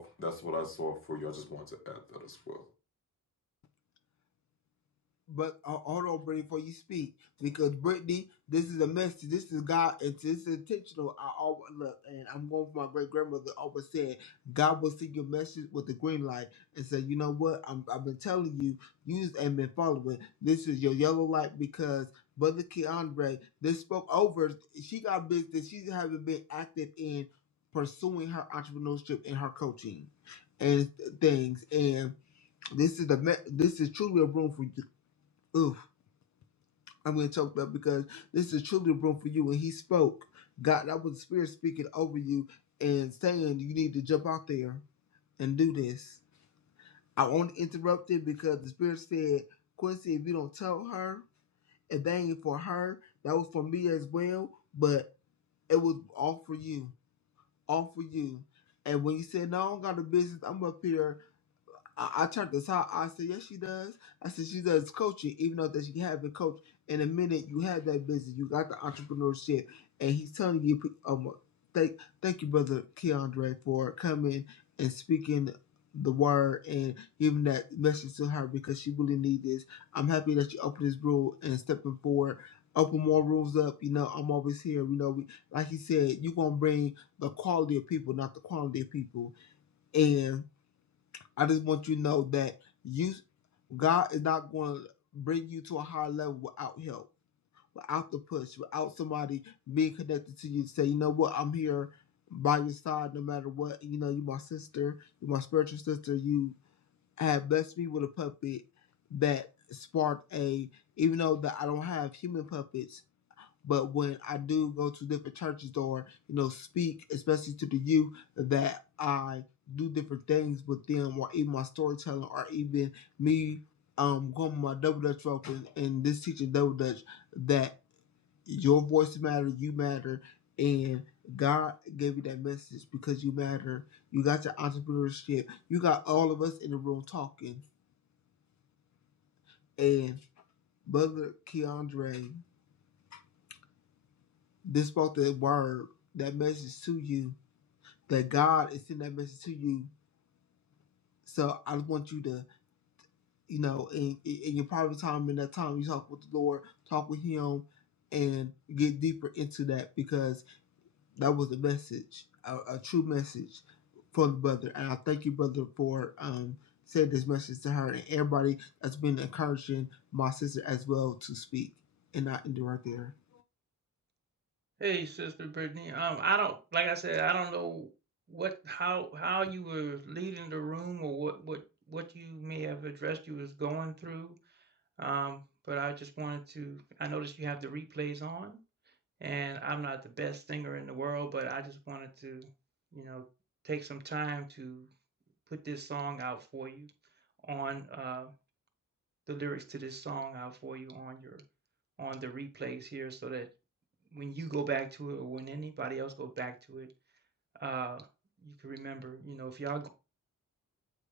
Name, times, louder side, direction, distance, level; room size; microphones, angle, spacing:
voice 1, 0.0-2.7, left 2 dB, 40° left, 1.6 m, -39 dB
voice 2, 5.3-7.1 7.4-22.1 22.4-27.3 27.7-32.1 32.6-34.9 35.5-35.9 37.0-44.8 45.4-46.2 46.8-49.4 49.8-51.2 51.9-53.0 53.2-54.5 54.7-55.0 55.7-56.9 57.7-58.4 58.9-61.2 61.7-66.5 66.9-71.4 71.7-75.6 75.9-89.5 89.9-90.4 91.1-92.5 92.8-93.2 93.7-97.1 97.8-101.9 102.3-106.5 107.2-108.6 109.1-110.7 111.0-113.0 113.4-123.6 124.0-127.7 128.5-133.8 134.1-137.6 139.8-140.2 140.9-142.4 143.1-143.2 144.6-145.9 146.1-147.3 147.8-149.9 151.3-152.4 153.5-157.6 158.1-160.6 161.2-163.6 164.1-166.6 166.9-169.9 170.1-171.7 172.1-173.1, left 9 dB, 60° left, 0.5 m, -31 dB
voice 3, 174.8-177.9 178.3-181.6 181.9-184.3 185.0-185.4 185.7-188.6 189.2-192.5 192.9-193.2 193.6-194.8 195.6-196.8 197.5-198.3 199.3-201.4 202.0-203.4 204.1-206.9 207.6-208.0 208.6-209.9, right 4 dB, 30° right, 1.1 m, -36 dB
8.1 x 3.4 x 4.9 m
wide cardioid pair, 135°, 33 cm